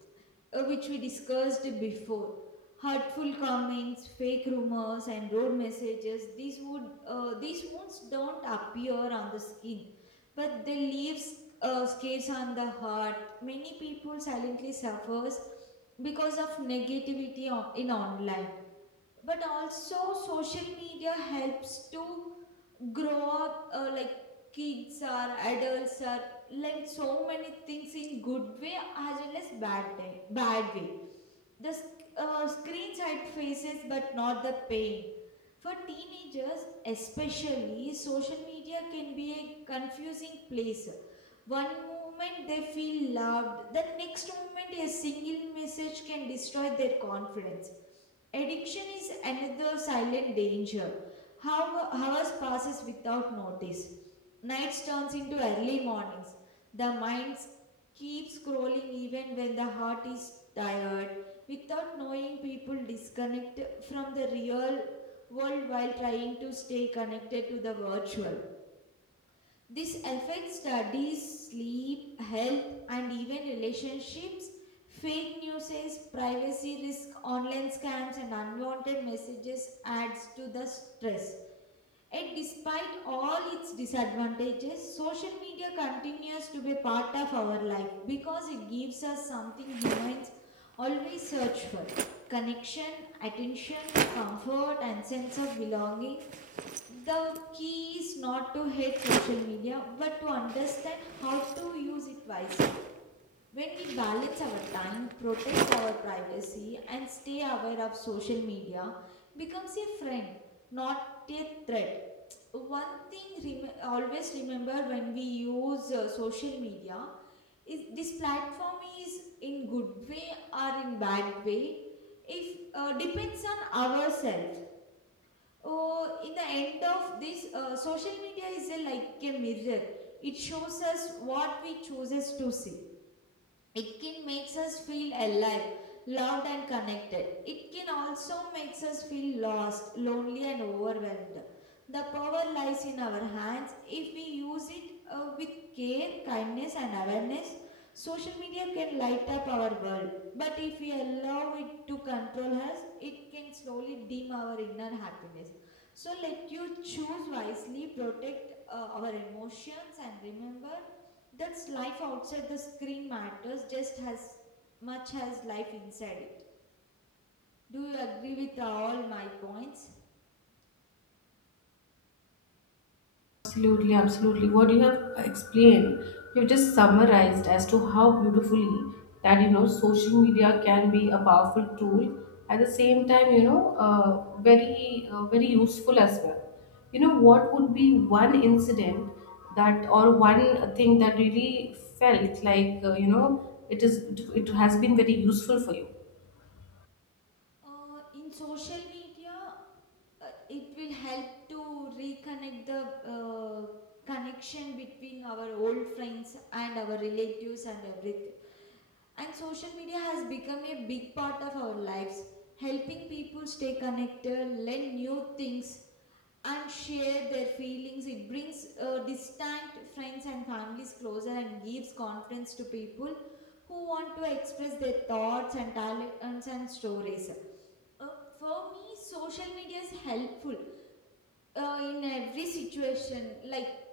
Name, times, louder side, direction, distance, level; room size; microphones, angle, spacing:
voice 1, 0.5-2.3 2.8-11.3 11.6-15.7 16.0-18.5 19.2-22.2 22.8-24.1 24.5-30.9 31.6-31.8 32.2-35.1 35.6-47.6 48.3-53.9 54.4-56.2 56.7-57.4 57.9-60.3 60.6-61.1 61.5-64.9 65.3-68.4 69.7-72.6 72.9-74.5 74.9-81.3 82.1-91.9 92.3-96.2 96.9-102.7 103.5-110.3 110.7-111.0 111.3-111.9 112.5-117.1 117.7-121.7 122.2-124.6 125.6-129.8 130.2-132.7 133.7-145.5 145.7-150.1 150.3-158.4 158.7-160.8 161.3-164.2 164.8-166.3 167.7-169.9 197.6-199.5 200.2-203.7 204.0-208.1 208.4-208.8 209.1-212.2 212.6-215.8 216.1-223.1 223.7-227.3 228.0-228.1 228.4-230.6 231.5-233.7, equal, 25° left, 1.7 m, -35 dB
sound 1, 89.5-90.2 90.7-90.8 91.1-92.3 92.9-93.0 93.3-93.4 93.7-94.4 95.1-95.9 96.2-97.5 98.9-99.5 100.5-103.0 103.8-106.1 106.4-107.3, right 5 dB, 35° right, 0.5 m, -35 dB
voice 2, 173.4-178.9 179.2-182.2 182.5-186.4 186.9-191.8 192.0-195.9, left 5 dB, 75° left, 0.5 m, -22 dB
15.0 x 10.0 x 5.0 m
head